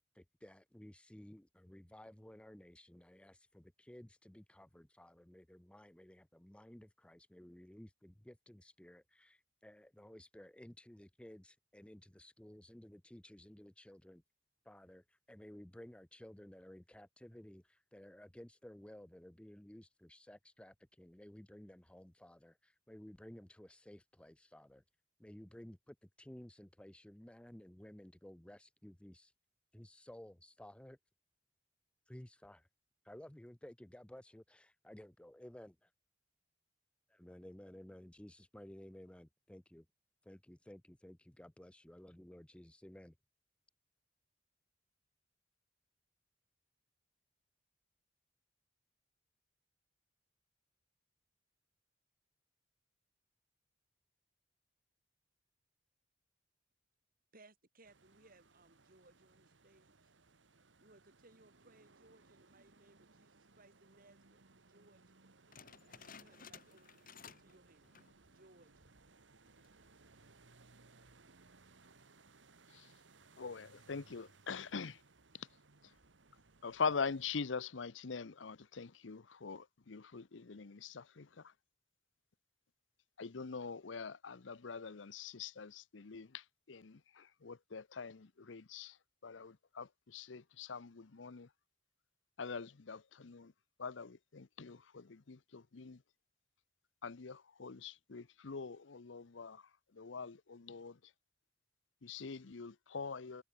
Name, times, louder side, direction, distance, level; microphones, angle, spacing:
voice 1, 0.1-14.2 14.6-24.8 25.2-29.3 29.7-31.0 32.1-32.7 33.0-35.9 37.1-39.9 40.2-43.2, left 1 dB, 5° left, 0.6 m, -55 dB
voice 2, 57.3-60.0 60.8-64.4 64.7-65.0 65.8-66.9 67.2-67.9 68.3-68.7, right 2 dB, 50° right, 3.6 m, -65 dB
sound 1, 57.8-77.4, right 3 dB, 80° right, 1.8 m, -65 dB
sound 2, 65.5-67.6 67.8-68.2 68.7-68.8 69.5-69.8, left 6 dB, 50° left, 2.7 m, -56 dB
voice 3, 73.4-75.0 75.3-75.5 75.8-75.9 76.6-81.5 83.2-89.0 89.2-91.5 92.4-93.5 93.8-96.0 97.0-101.0 102.0-103.4, left 5 dB, 85° left, 0.8 m, -44 dB
head